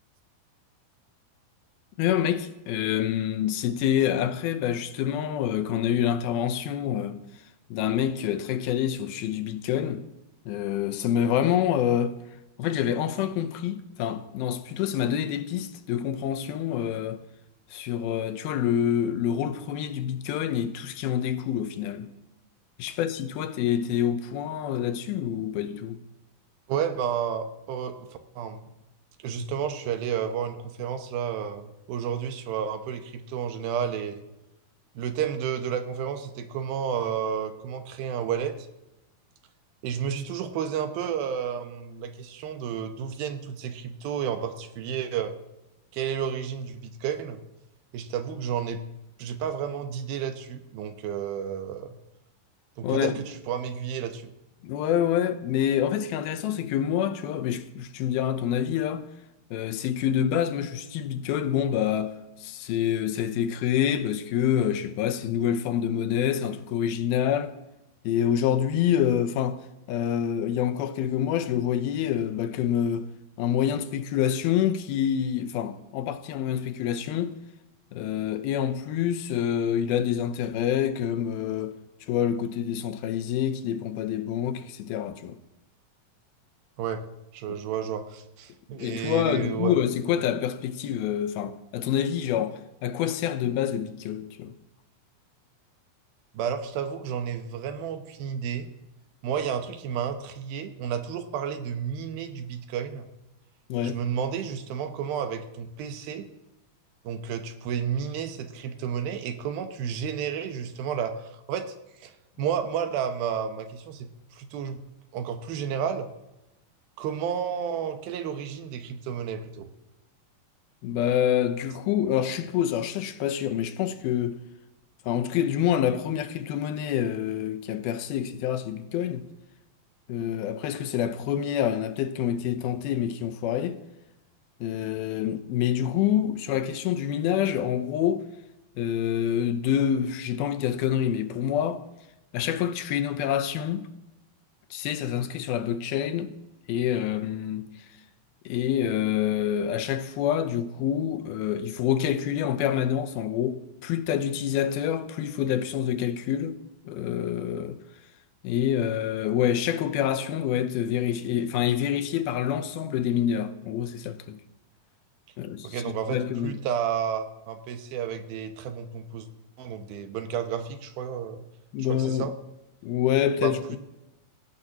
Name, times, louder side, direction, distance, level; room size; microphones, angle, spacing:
voice 1, 2.0-7.2 7.7-10.1 10.5-12.2 12.6-17.2 17.7-22.1 22.8-26.0 52.8-53.2 54.6-59.1 59.5-62.1 62.4-67.5 68.0-69.6 69.9-73.1 73.4-77.3 77.9-81.8 82.1-85.4 88.8-94.6 103.7-104.0 120.8-124.4 125.1-129.3 130.1-133.8 134.6-138.2 138.8-141.8 142.3-143.9 144.7-146.3 146.7-147.7 148.5-157.8 158.4-164.4 165.4-166.6 171.7-172.3 172.8-173.8, left 10 dB, 90° left, 2.7 m, -27 dB
voice 2, 26.7-28.1 28.4-28.7 29.2-34.2 35.0-38.7 39.8-45.3 45.9-47.4 47.9-48.8 49.2-51.9 52.8-54.3 86.8-87.0 87.3-89.8 96.3-98.7 99.2-103.1 103.8-106.2 107.0-112.1 112.4-114.8 115.1-116.1 117.0-119.7 165.6-169.3 169.6-171.4 171.9-172.3 173.4-173.8, right 8 dB, 85° right, 2.9 m, -31 dB
19.5 x 16.5 x 2.9 m
omnidirectional pair, 4.2 m